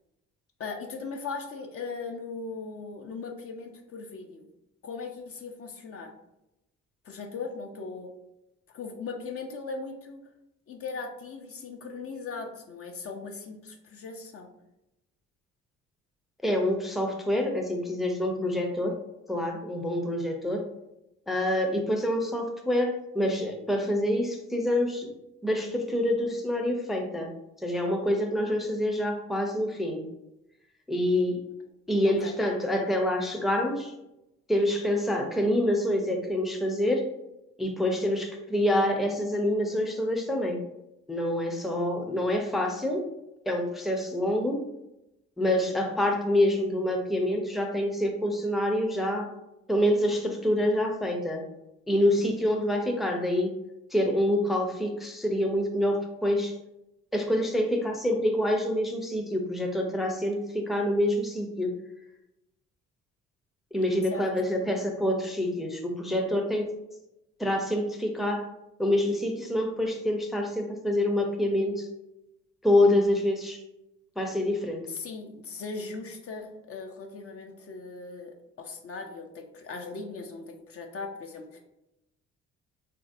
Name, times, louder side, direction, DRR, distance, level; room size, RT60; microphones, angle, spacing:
voice 1, 0.6-4.5 4.8-6.1 7.0-8.1 8.7-10.2 10.7-14.5 32.2-32.3 44.4-44.5 64.1-64.2 74.9-81.6, left 4 dB, 50° left, 4 dB, 0.6 m, -39 dB
voice 2, 16.4-19.0 19.3-20.6 21.3-25.1 25.4-27.3 27.6-30.0 30.9-31.4 31.9-33.9 34.5-37.1 37.6-40.6 41.1-43.0 43.5-44.6 45.4-49.3 49.7-51.4 51.9-53.5 53.9-56.6 57.1-61.8 63.7-66.7 67.4-68.5 68.8-71.9 72.6-73.6 74.2-74.8, left 1 dB, ahead, 2 dB, 0.5 m, -26 dB
3.1 x 2.6 x 2.5 m, 0.89 s
supercardioid pair, 60°, 30 cm